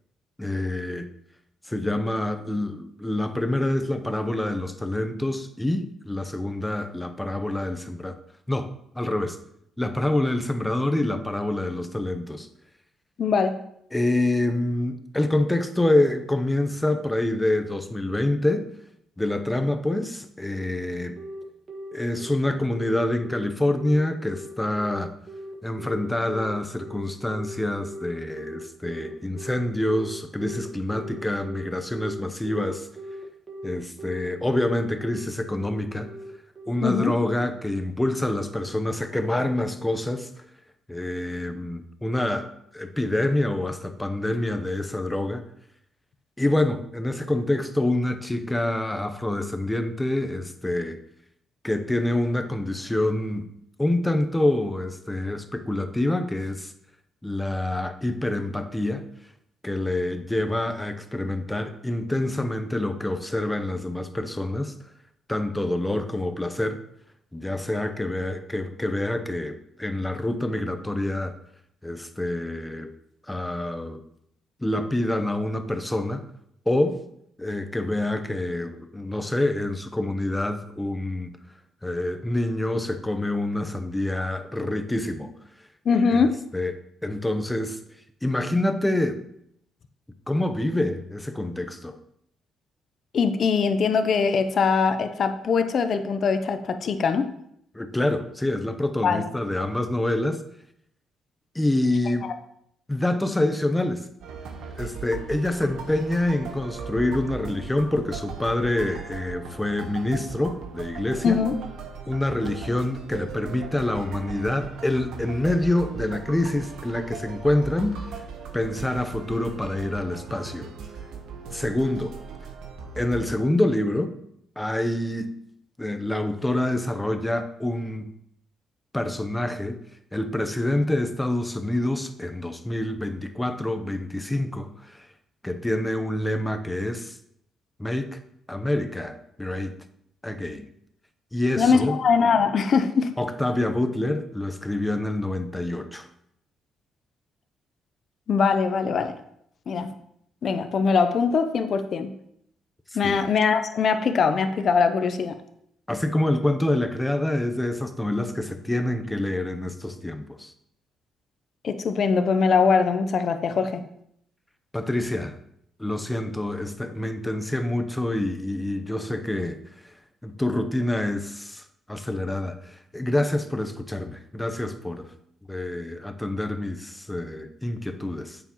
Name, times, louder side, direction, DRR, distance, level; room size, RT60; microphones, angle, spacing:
voice 1, 0.4-1.1 1.7-8.2 8.5-9.4 9.8-12.5 13.9-18.7 19.2-21.2 21.9-25.1 25.6-32.9 33.6-36.1 36.7-40.4 40.9-42.5 42.7-45.4 46.4-51.0 51.6-53.5 53.8-56.7 57.2-59.0 59.6-64.7 65.3-66.8 67.3-71.3 71.8-72.9 73.3-74.0 74.6-76.2 76.7-77.0 77.4-81.4 81.8-85.3 86.5-86.7 87.0-87.8 88.2-89.2 90.3-92.0 97.7-100.4 101.5-102.3 102.9-104.1 104.8-111.4 112.1-118.0 118.5-120.7 121.5-122.1 123.0-124.1 124.6-125.3 125.8-128.1 128.9-129.8 130.1-135.0 135.4-137.2 137.8-138.2 138.5-139.7 140.2-140.6 141.3-141.9 143.2-146.1 153.0-153.2 155.9-160.5 164.7-165.3 165.8-169.6 170.2-171.6 171.9-175.1 175.5-178.4, left 1 dB, 10° left, 8 dB, 0.8 m, -26 dB
voice 2, 13.2-13.5 36.8-37.2 85.8-86.3 93.1-97.3 99.0-99.2 102.2-102.3 111.2-111.6 141.6-143.1 148.3-149.1 149.7-149.9 150.4-152.1 152.9-155.4 161.6-163.8, left 5 dB, 55° left, 8 dB, 0.7 m, -22 dB
Telephone, 21.2-37.3, equal, 40° right, 1.7 m, -39 dB
sound 1, 104.2-123.3, right 5 dB, 85° right, 1.2 m, -38 dB
8.9 x 7.1 x 3.1 m, 0.72 s
cardioid pair, 90°, 0 cm